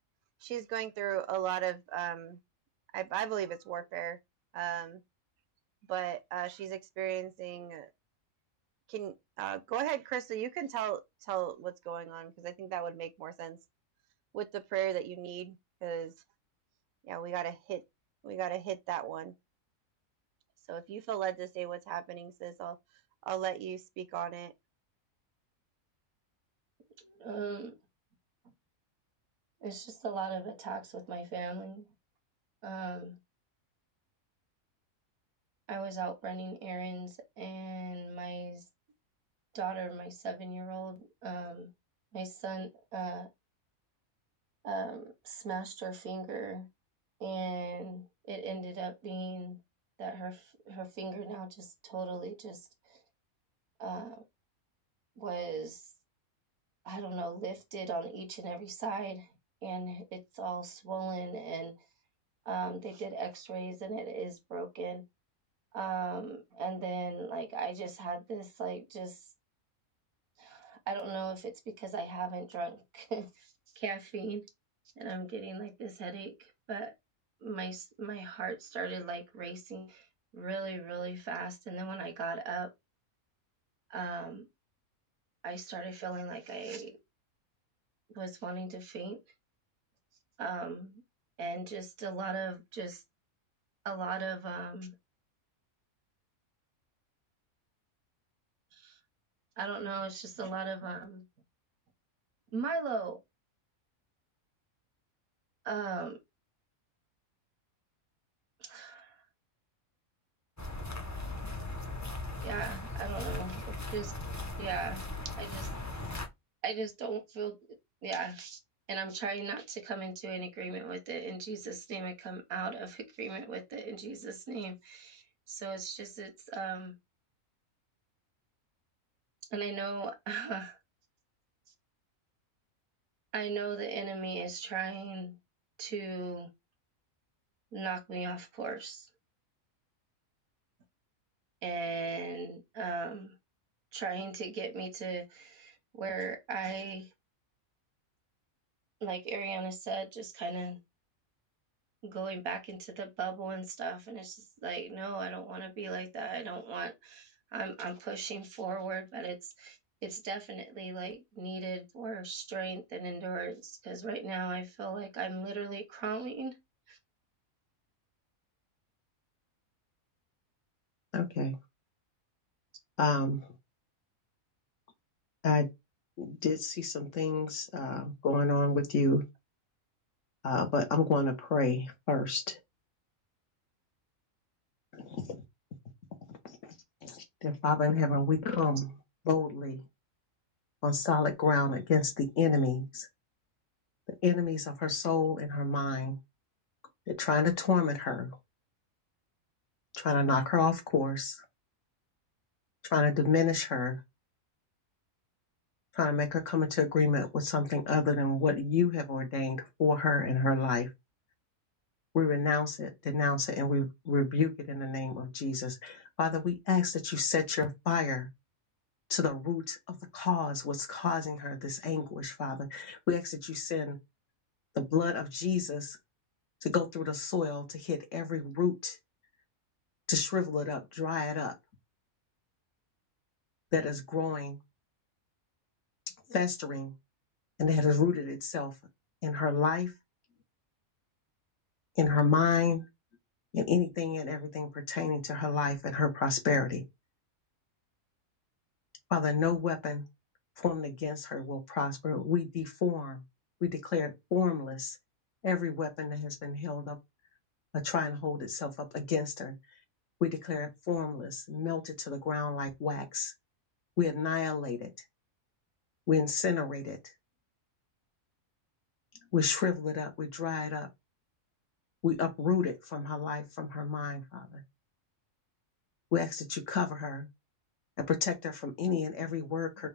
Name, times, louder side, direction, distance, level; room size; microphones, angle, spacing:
voice 1, 0.4-2.4 2.9-4.2 4.5-5.0 5.9-7.9 8.9-11.0 11.3-13.6 14.3-15.6 15.8-16.1 17.1-17.8 18.2-19.3 20.7-22.8 23.2-24.5, right 11 dB, 75° right, 0.9 m, -36 dB
voice 2, 27.0-27.7 29.6-31.8 32.6-33.1 35.7-38.6 39.5-41.7 42.1-43.3 44.6-46.7 47.2-49.6 50.0-53.0 53.8-54.2 55.2-55.8 56.8-59.3 59.6-61.7 62.5-65.0 65.7-69.2 70.4-73.5 73.7-74.4 75.0-76.9 77.4-80.1 80.3-82.7 83.9-84.5 85.4-87.0 88.1-89.2 90.4-91.0 91.4-93.0 93.8-94.9 98.7-99.0 99.6-101.2 102.5-103.2 105.6-106.2 108.6-109.1 112.4-114.1 114.6-115.0 115.4-115.7 116.6-117.6 118.0-118.6 118.9-126.9 129.5-130.8 133.3-135.4 135.8-136.5 137.7-139.1 141.6-143.3 143.9-147.1 149.0-150.8 152.0-159.8 160.0-166.6 166.9-167.0, right 4 dB, 90° right, 1.5 m, -38 dB
sound 1, 110.6-116.3, left 2 dB, 15° left, 0.6 m, -38 dB
voice 3, 171.1-171.6 173.0-173.4 175.4-175.7 176.2-179.3 180.4-182.6 184.9-185.4 186.3-186.6 187.0-188.9 189.3-189.8 190.8-193.1 194.2-196.2 197.1-198.3 199.9-201.4 202.9-204.0 205.9-210.9 212.1-218.3 219.1-224.0 224.7-226.0 226.6-229.0 230.1-231.5 233.7-234.6 236.3-236.9 237.6-238.7 239.2-239.9 242.0-242.8 243.5-246.8 249.1-250.1 250.6-253.2 253.6-255.0 255.4-257.0 257.7-259.6 260.2-263.3 264.0-264.9 266.1-267.0 269.3-270.9 272.0-274.6 276.1-277.3 278.0-279.9, left 4 dB, 60° left, 1.4 m, -30 dB
5.5 x 2.4 x 3.3 m
omnidirectional pair, 1.5 m